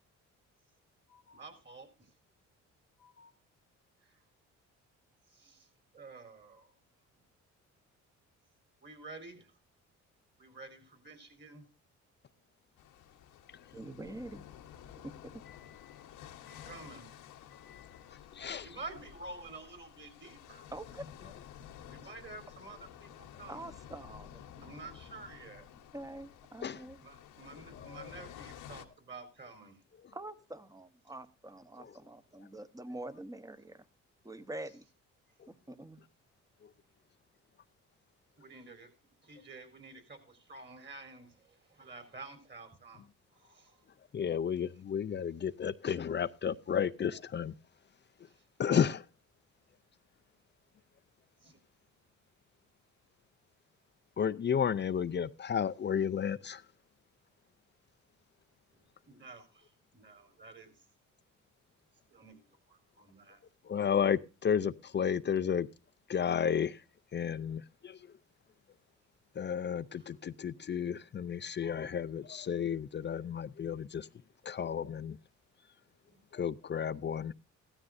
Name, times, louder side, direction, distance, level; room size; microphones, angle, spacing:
voice 1, 1.1-2.1 3.0-3.3 4.0-4.3 5.2-6.8 8.8-9.6 10.4-11.7 16.5-17.3 18.2-18.3 18.6-20.7 21.6-23.7 24.6-25.7 27.0-29.8 38.4-38.9 39.2-43.0 43.3-43.9 48.2-48.5 51.4-51.6 58.7-60.9 62.1-63.4 69.9-70.2 76.1-76.2, right 3 dB, 35° right, 3.9 m, -50 dB
sound 1, 12.8-28.8, left 10 dB, 90° left, 1.3 m, -52 dB
voice 2, 13.7-14.5 15.0-15.3 20.7-21.4 23.5-24.6 25.9-27.0 30.1-33.8 34.2-34.9 35.5-36.0, right 2 dB, 10° right, 1.0 m, -45 dB
voice 3, 18.3-18.7 26.6-26.8 27.8-28.1 30.0-30.1 31.8-31.9 36.6-36.7 44.1-47.5 48.6-49.1 54.2-56.6 63.6-65.7 66.1-66.8 67.1-68.1 69.3-74.1 74.4-75.2 76.3-77.3, left 8 dB, 35° left, 0.5 m, -32 dB
16.0 x 13.0 x 2.6 m
cardioid pair, 90°, 30 cm